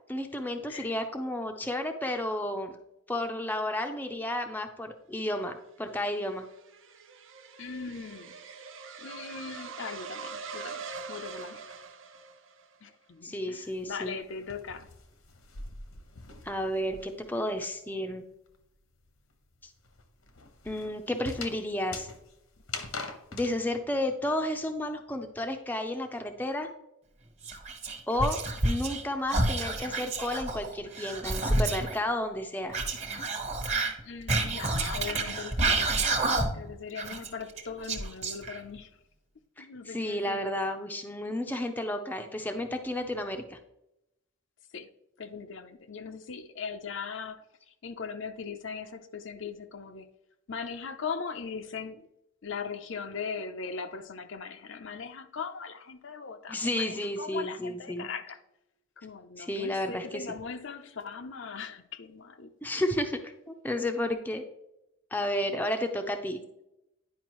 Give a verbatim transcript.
Un instrumento sería como chévere, pero por la oral me iría más por idioma, por cada idioma. Mm, mm, ah, yo también, yo también. Voto por la misma. Sí, sí, Vale, sí. te toca. A ver, ¿qué te puedo decir? Mm, ¿qué preferirías? ¿Deshacerte de todos esos malos conductores que hay en la carretera o nunca más tener que hacer cola en cualquier tienda, en el supermercado, donde sea? Mm, obviamente, creo que sería mejor para todo el mundo, no solo para mí. No sé qué Sí, la decir. verdad, uy, muy- mucha gente loca, especialmente aquí en Latinoamérica. Sí, definitivamente. Yo no sé si allá en Colombia utilizan esa expresión que dice como que maneja como y dicen la región de, de la persona que maneja, ¿no? Maneja como la gente de Bogotá o Sí, maneja sí, como sí, la sí, gente de sí. Caracas. Como no Sí, puede la verdad ser es que que sí. tengamos esa fama. Qué mal. No sé por qué. A ver, ahora te toca a ti.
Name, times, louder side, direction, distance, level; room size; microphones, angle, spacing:
voice 1, 0.1-2.7 3.1-6.4 13.2-14.2 16.4-18.2 19.6-19.7 20.6-22.1 23.3-26.7 28.1-28.4 28.6-32.8 39.6-43.6 56.5-58.1 59.4-60.3 62.6-64.4 65.1-66.4, left 1 dB, 10° left, 0.5 m, -32 dB
sound 1, 5.7-12.8, right 5 dB, 60° right, 0.7 m, -43 dB
voice 2, 7.6-8.4 9.0-11.8 12.8-14.9 34.0-36.2 36.5-38.9 39.6-40.6 44.7-44.9 45.2-50.1 50.5-52.1 52.4-58.4 59.0-62.5, left 5 dB, 60° left, 0.5 m, -39 dB
sound 2, 13.7-17.4 17.7-23.5, left 4 dB, 75° left, 1.0 m, -43 dB
Whispering, 27.4-29.0 29.3-32.0 32.7-36.7 37.0-38.8, right 2 dB, 30° right, 1.0 m, -29 dB
10.0 x 5.2 x 3.0 m
head